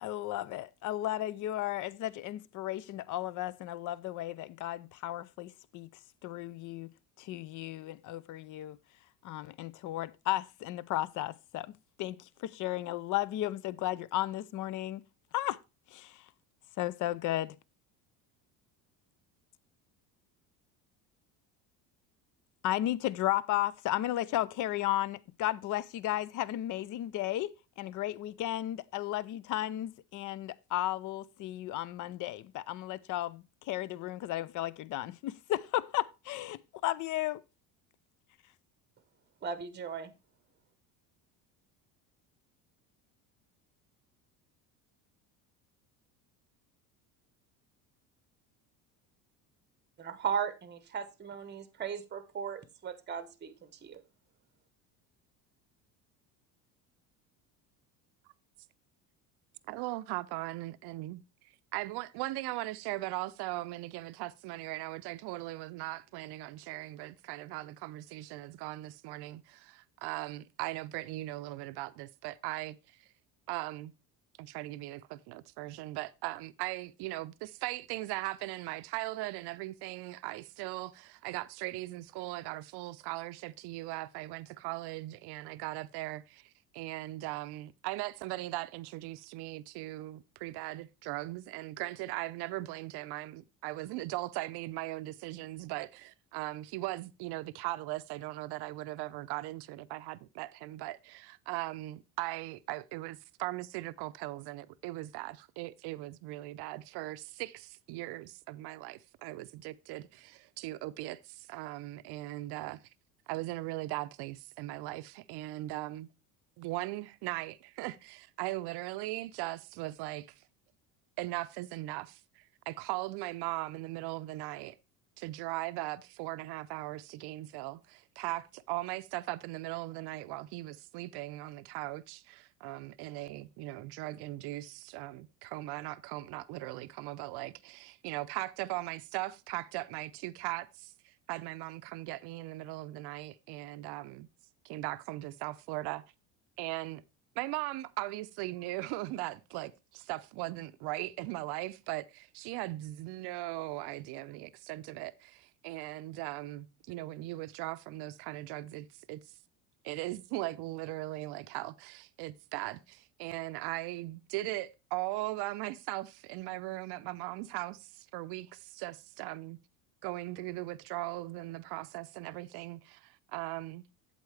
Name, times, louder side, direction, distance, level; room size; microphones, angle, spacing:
voice 1, 0.0-5.9 6.2-6.9 7.2-8.8 9.2-11.7 12.0-15.0 15.3-15.6 15.9-16.2 16.8-17.6 22.6-27.5 27.8-37.4, left 14 dB, 45° left, 0.5 m, -34 dB
voice 2, 39.4-40.1 50.0-53.5 53.8-54.0, right 7 dB, 25° right, 0.8 m, -37 dB
voice 3, 59.7-73.0 73.5-73.9 74.4-112.8 113.3-116.1 116.6-120.4 121.2-124.8 125.2-144.3 144.6-146.0 146.6-147.0 147.4-159.2 159.8-169.6 170.0-173.8, right 18 dB, 60° right, 0.6 m, -39 dB
8.2 x 7.7 x 3.3 m
supercardioid pair, 95°, 45 cm